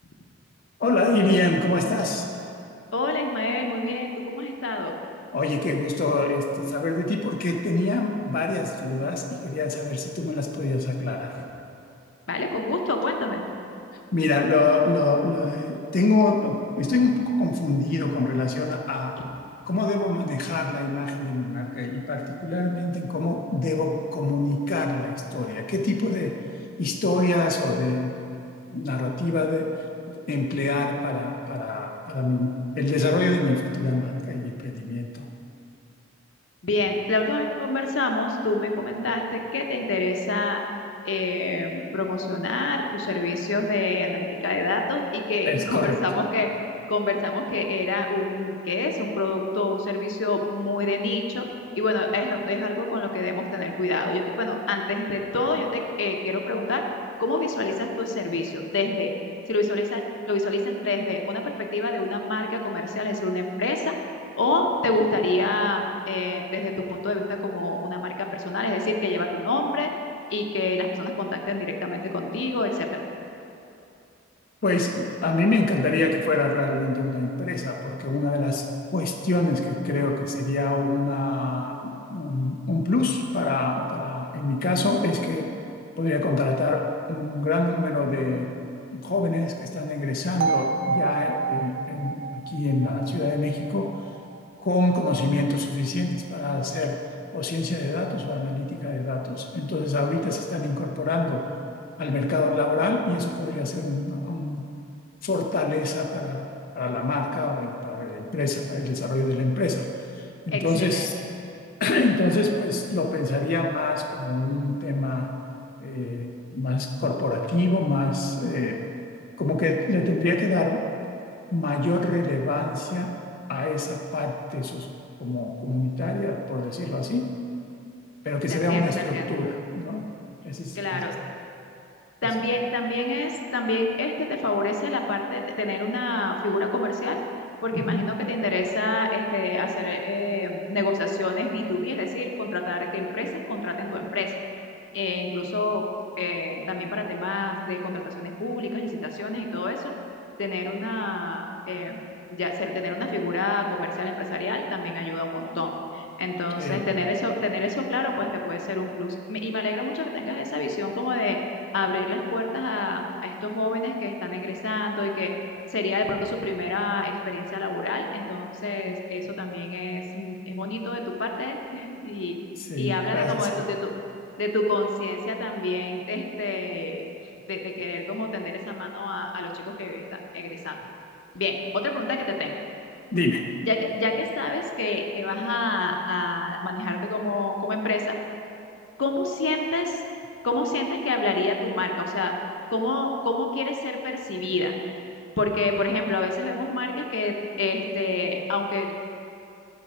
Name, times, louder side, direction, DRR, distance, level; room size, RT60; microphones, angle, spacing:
voice 1, 0.8-2.3 5.3-11.3 14.1-19.2 19.7-26.4 26.8-28.1 28.7-29.8 30.1-35.3 45.5-46.0 74.6-85.5 86.0-88.5 88.9-93.9 94.6-97.0 97.3-101.5 102.0-104.7 105.2-109.8 110.1-111.1 111.8-115.3 115.8-118.8 119.4-120.9 121.5-123.1 123.5-124.9 125.2-127.3 128.2-130.1 130.4-131.0 137.8-138.1 156.6-156.8 172.6-173.5 183.1-183.4, left 2 dB, 50° left, 2 dB, 0.5 m, -25 dB
voice 2, 2.9-5.0 12.3-13.4 36.6-40.6 41.0-46.5 46.9-51.5 51.8-56.8 57.2-59.1 59.5-60.0 60.3-63.9 64.4-69.9 70.3-73.0 110.5-111.1 128.5-129.3 130.7-131.1 132.2-137.2 137.6-144.3 144.9-145.9 146.2-149.9 150.4-152.0 152.3-161.4 161.7-165.3 165.7-172.4 172.8-174.0 174.4-177.0 177.5-180.8 181.3-182.6 183.6-188.2 189.0-190.0 190.4-192.3 192.7-194.7 195.4-198.9, left 2 dB, 90° left, 3 dB, 0.8 m, -27 dB
sound 1, 90.4-94.4, right 4 dB, 75° right, 0.4 m, -28 dB
11.5 x 5.3 x 4.9 m, 2.7 s
head